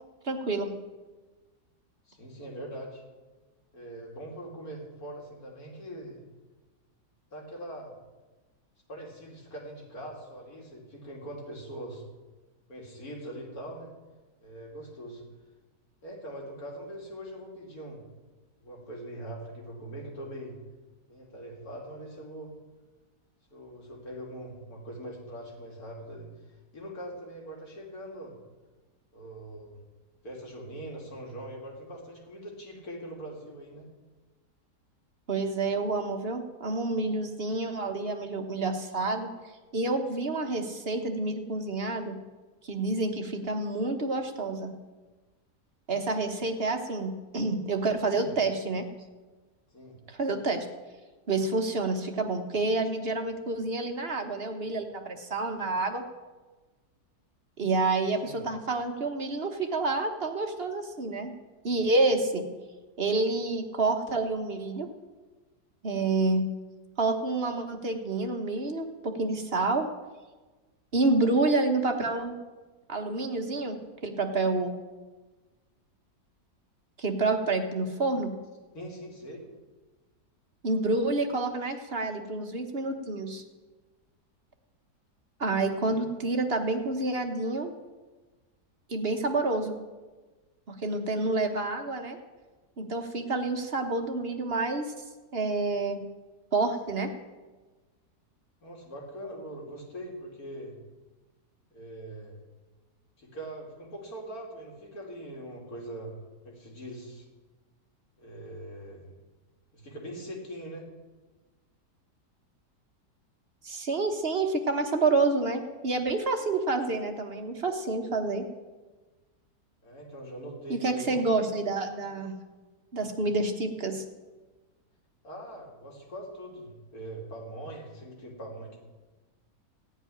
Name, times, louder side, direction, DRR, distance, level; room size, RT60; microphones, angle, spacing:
voice 1, 0.2-0.7 35.3-39.3 39.7-42.2 42.6-44.7 45.9-48.8 50.1-50.7 51.3-56.0 57.6-61.3 61.6-62.4 63.0-64.9 65.8-66.4 67.0-69.9 70.9-72.3 72.9-74.7 77.0-78.3 80.6-83.4 85.4-87.7 88.9-89.7 90.7-92.2 92.8-94.9 95.3-96.0 96.5-97.1 113.6-118.4 120.7-122.3 122.9-124.0, right 3 dB, 40° right, 5 dB, 1.2 m, -28 dB
voice 2, 2.1-3.0 3.7-6.2 7.3-7.9 8.9-12.0 12.7-13.9 14.4-15.2 16.0-18.0 18.6-20.6 21.1-22.5 23.5-28.3 29.1-29.8 30.2-33.9 48.1-48.3 49.7-50.0 58.2-58.4 78.7-79.5 85.8-86.2 98.6-100.8 101.7-102.4 103.2-106.2 106.4-107.3 108.2-109.1 109.7-110.8 119.8-121.4 125.2-128.8, right 1 dB, 60° left, -1 dB, 3.1 m, -42 dB
15.5 x 5.4 x 10.0 m, 1.2 s
omnidirectional pair, 1.8 m